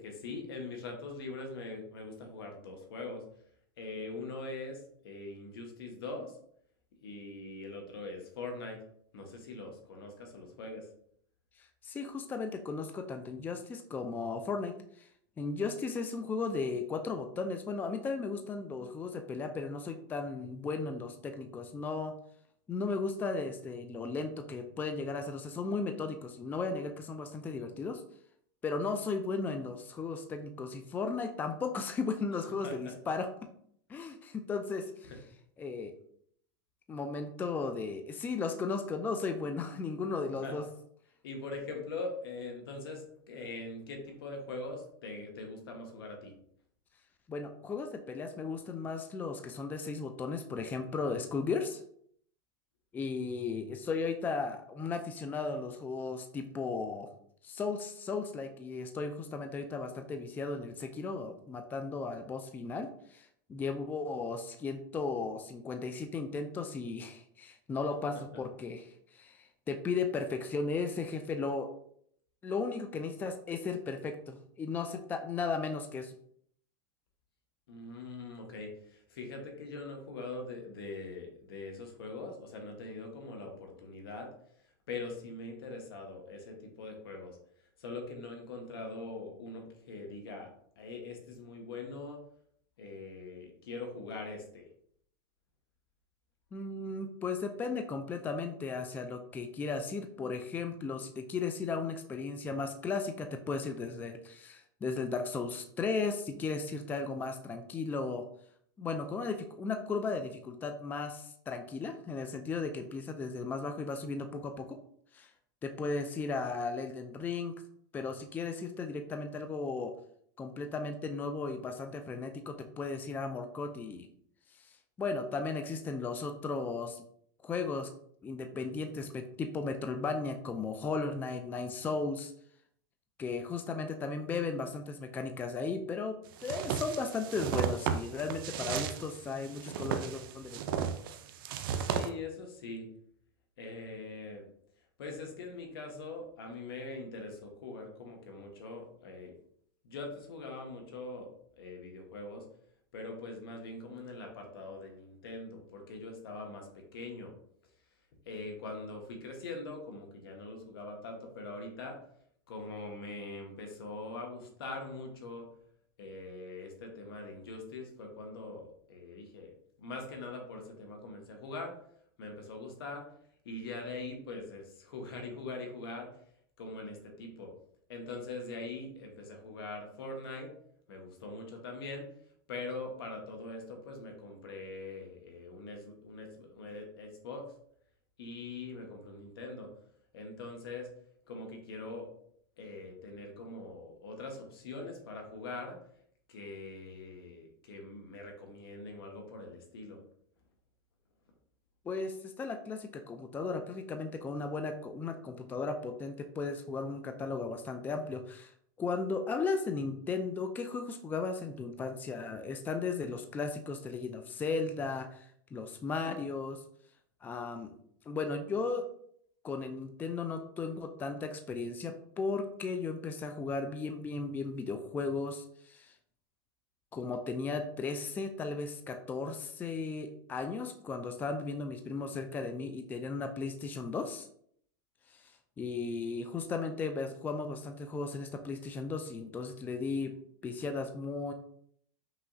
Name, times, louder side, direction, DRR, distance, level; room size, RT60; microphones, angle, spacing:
voice 1, 0.0-3.2 3.8-6.4 7.0-8.8 9.1-10.9 32.6-32.8 35.0-35.2 40.4-40.5 41.2-46.3 77.7-84.3 84.9-87.4 87.8-90.5 90.8-92.2 92.8-94.7 141.7-142.9 143.6-144.5 145.0-149.3 149.8-151.3 151.6-152.5 152.9-157.3 158.2-162.0 162.5-165.5 166.0-169.5 169.8-171.7 172.2-173.1 173.4-176.1 176.6-177.5 177.9-180.5 180.9-182.1 182.5-187.5 188.2-189.7 190.1-190.9 191.3-192.1 192.6-195.8 196.3-200.0, left 3 dB, 90° left, 2 dB, 1.2 m, -42 dB
voice 2, 11.6-15.1 15.4-22.2 22.7-28.0 28.6-33.3 33.9-35.1 35.6-35.9 36.9-40.6 47.3-51.8 52.9-57.1 57.4-68.9 69.1-71.7 72.4-76.1 96.5-108.2 108.8-114.8 115.1-115.3 115.6-117.6 117.9-119.9 120.4-124.1 124.6-127.0 127.4-127.9 128.2-132.3 133.2-136.2 136.4-140.8 201.9-208.5 208.8-216.6 217.2-217.7 218.1-218.8 219.4-225.9 226.9-234.3 235.1-235.3 235.6-240.1 240.4-241.3, left 4 dB, 15° left, 6 dB, 0.4 m, -36 dB
sound 1, 136.4-142.1, right 8 dB, 70° right, 0.5 m, -34 dB
5.6 x 2.8 x 2.6 m, 0.65 s
supercardioid pair, 135°, 12 cm